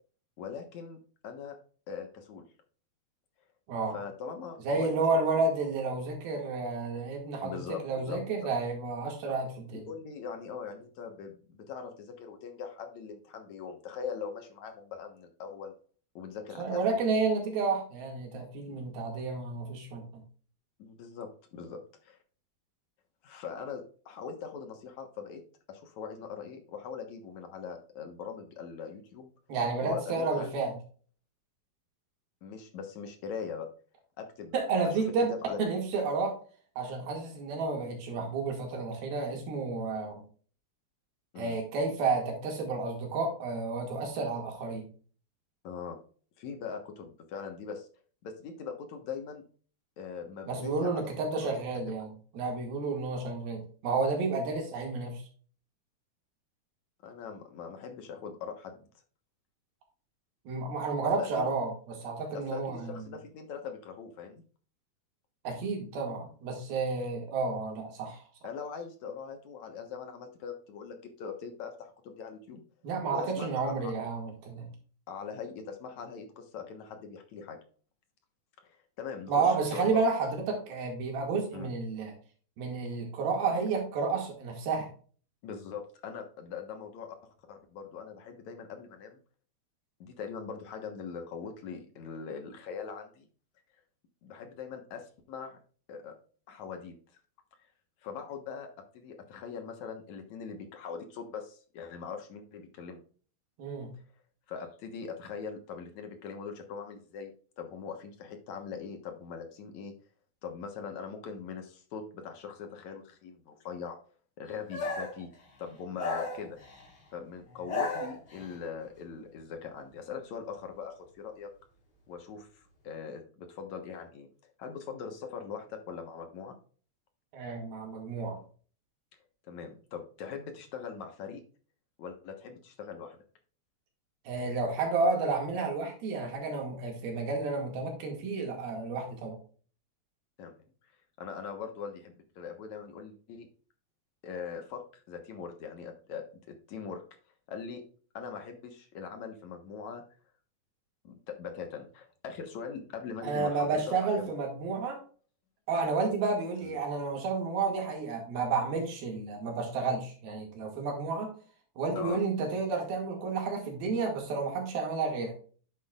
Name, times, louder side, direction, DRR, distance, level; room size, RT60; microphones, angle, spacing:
voice 1, 0.4-1.6 1.9-2.5 3.9-5.2 7.4-8.2 9.7-15.7 16.2-16.8 18.6-18.8 20.8-22.2 23.2-25.4 25.7-29.3 29.8-30.5 32.4-33.7 34.2-34.5 34.9-35.0 35.4-35.6 41.3-41.6 45.6-46.0 46.4-47.9 48.2-49.4 50.0-51.6 57.0-58.8 61.2-61.5 62.3-64.4 68.4-72.6 73.1-73.9 75.1-77.6 78.6-80.0 81.5-81.7 85.4-87.2 87.5-89.2 90.0-93.3 94.2-95.6 95.9-96.2 96.5-96.9 98.0-103.0 104.5-109.9 110.4-114.0 114.4-115.3 115.6-116.6 117.1-121.5 122.1-124.3 124.6-126.6 129.4-131.4 132.0-133.2 140.4-140.6 141.2-143.5 144.2-147.0 147.5-147.8 148.1-150.0 151.0-154.3 156.6-156.8 161.9-162.2, left 6 dB, 60° left, 5 dB, 2.2 m, -41 dB
voice 2, 3.7-4.0 4.6-9.9 16.6-20.2 29.5-30.7 34.5-35.3 35.6-36.4 36.8-40.2 41.4-44.9 50.5-55.2 60.5-63.1 65.4-68.2 72.8-74.7 79.3-82.1 82.6-84.9 103.6-103.9 127.3-128.4 134.3-139.4 153.2-155.0 155.7-161.3 161.8-165.3, right 4 dB, 75° right, 1 dB, 3.9 m, -31 dB
sound 1, 114.7-115.2 116.0-116.9 117.5-118.6, left 3 dB, 35° left, 3.4 m, -34 dB
10.0 x 7.2 x 2.4 m, 0.41 s
omnidirectional pair, 4.3 m